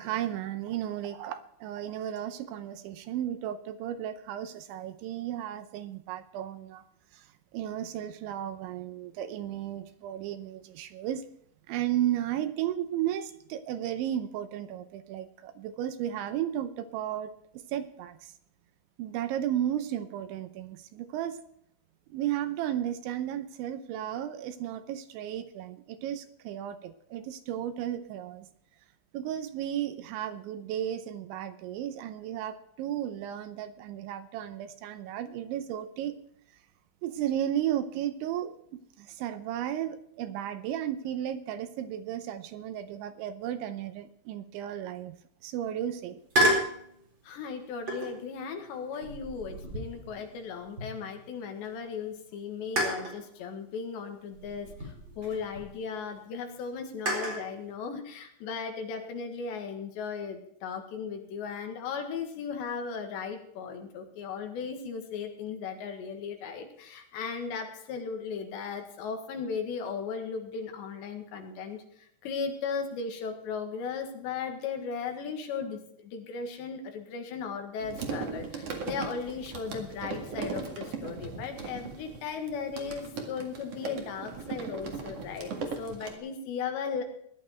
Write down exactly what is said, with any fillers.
Hi man, you know, like uh, in our last conversation, we talked about like how society has the impact on, uh, you know, self-love and the image, body image issues. And I think we missed a very important topic, like uh, because we haven't talked about setbacks. That are the most important things because we have to understand that self love is not a straight line, it is chaotic, it is total chaos because we have good days and bad days, and we have to learn that and we have to understand that it is okay. It's really okay to survive a bad day and feel like that is the biggest achievement that you have ever done in your entire life. So, what do you say? I totally agree. And how are you? It's been quite a long time. I think whenever you see me, you're just jumping onto this whole idea. You have so much knowledge, I know. But definitely, I enjoy talking with you. And always, you have a right point, okay? Always, you say things that are really right. And absolutely, that's often very overlooked in online content. Creators they show progress, but they rarely show dis- digression, regression, or their struggle. They only show the bright side of the story. But every time there is going to be a dark side also, right? So, but we see our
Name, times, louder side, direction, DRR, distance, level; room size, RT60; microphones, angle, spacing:
voice 1, 0.0-6.8 7.1-7.2 7.5-11.2 11.7-17.3 17.7-18.3 19.0-21.4 22.1-28.5 29.1-36.1 37.0-38.5 39.0-45.2 45.4-46.2, right 11 dB, 80° right, 11 dB, 3.0 m, -34 dB
sound 1, 46.3-46.8 47.9-48.3 48.9-51.3 51.6-51.7 52.8-53.2 54.3-55.7 57.1-57.5, equal, 25° right, 4.2 m, -30 dB
voice 2, 47.3-71.8 72.2-85.5 85.8-87.0, left 5 dB, 70° left, 5 dB, 3.7 m, -36 dB
sound 2, 77.8-86.1, right 4 dB, 50° right, 1.9 m, -38 dB
17.5 x 11.5 x 4.5 m, 0.70 s
omnidirectional pair, 5.6 m